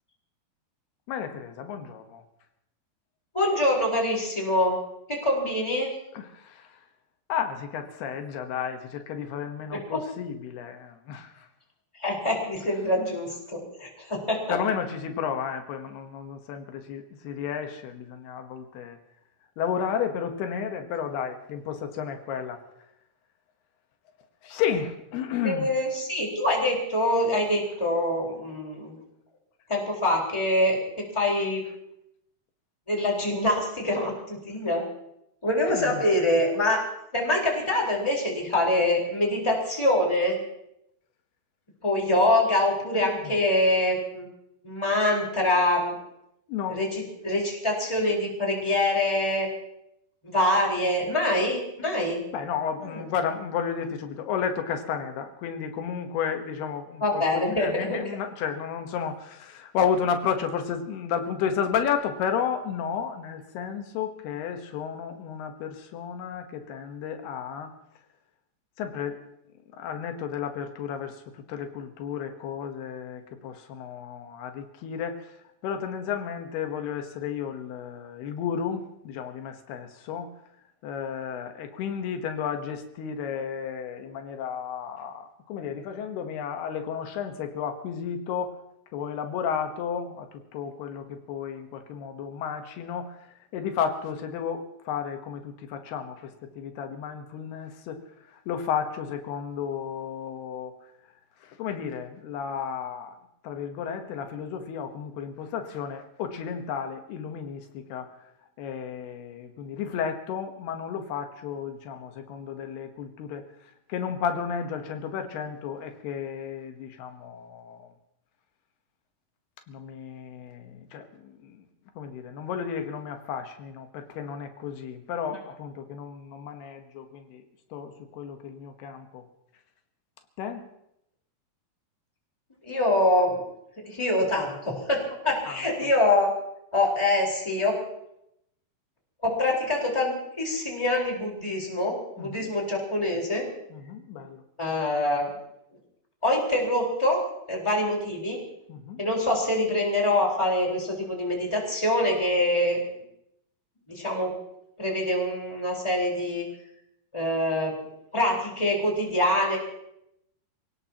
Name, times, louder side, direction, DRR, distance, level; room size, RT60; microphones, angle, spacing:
voice 1, 1.1-2.2 6.1-6.8 7.3-11.5 14.5-19.0 19.6-22.6 24.4-25.7 35.7-36.0 43.2-43.3 46.5-46.8 52.3-67.7 68.8-69.3 69.7-75.4 75.6-80.3 80.8-88.6 88.9-93.3 93.5-98.0 98.3-100.7 101.4-103.2 103.4-108.1 108.6-113.5 113.9-117.9 119.7-121.6 122.0-127.4 127.7-129.3 130.4-130.6 135.5-135.9 142.2-142.5 143.7-144.4 148.7-149.0, left 7 dB, 85° left, 6 dB, 3.2 m, -32 dB
voice 2, 3.3-4.8 5.1-5.9 9.9-10.0 12.0-14.5 25.4-29.0 29.7-31.7 32.9-34.8 35.4-36.8 37.1-40.4 41.8-44.3 44.6-45.9 46.7-49.5 50.2-52.2 52.8-53.1 57.0-58.0 132.6-133.4 133.9-136.3 136.7-137.8 139.2-143.5 144.6-145.3 146.2-148.4 149.0-152.8 153.9-154.3 154.8-156.5 157.1-157.7 158.1-159.6, left 1 dB, 5° left, -2 dB, 3.9 m, -25 dB
27.0 x 17.5 x 2.9 m, 0.79 s
omnidirectional pair, 4.5 m